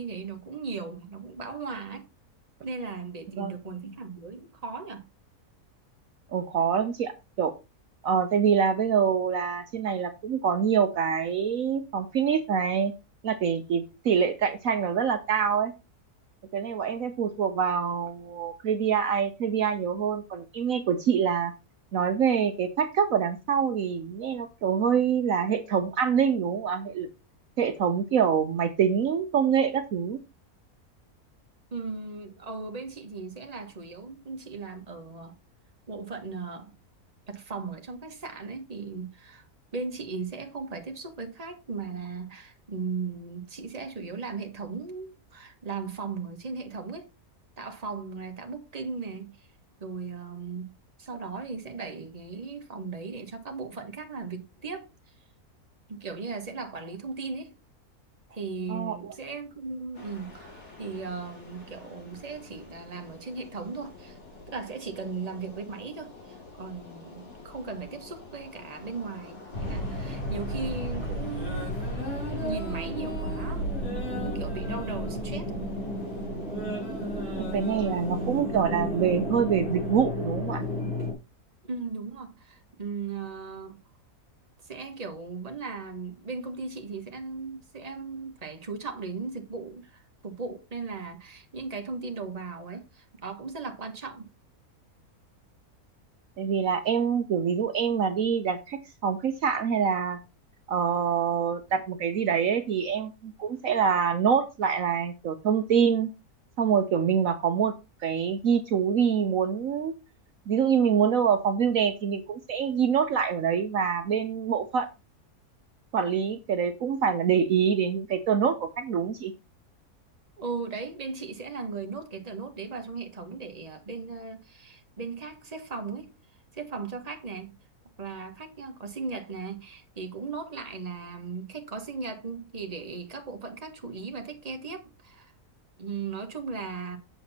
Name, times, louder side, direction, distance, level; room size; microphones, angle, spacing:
voice 1, 0.0-2.1 2.6-5.1 31.7-35.3 35.9-36.8 37.3-39.4 39.7-47.1 47.6-49.5 49.8-50.7 51.0-54.9 55.9-57.5 58.3-64.2 64.5-73.6 74.1-75.6 81.7-83.8 84.6-94.3 120.4-126.1 126.5-127.5 128.0-135.3 135.8-137.0, right 4 dB, 25° right, 1.4 m, -37 dB
voice 2, 6.3-7.1 7.4-7.5 8.0-12.9 13.2-15.7 16.5-21.5 21.9-27.1 27.6-30.2 58.7-59.0 77.5-80.6 96.4-100.2 100.7-106.1 106.6-107.7 108.0-109.9 110.5-114.9 115.9-119.3, right 7 dB, 65° right, 1.2 m, -25 dB
sound 1, 59.9-78.4, left 3 dB, 85° left, 4.7 m, -49 dB
sound 2, 69.5-81.1, equal, 40° left, 5.2 m, -32 dB
7.7 x 6.9 x 4.2 m
omnidirectional pair, 1.6 m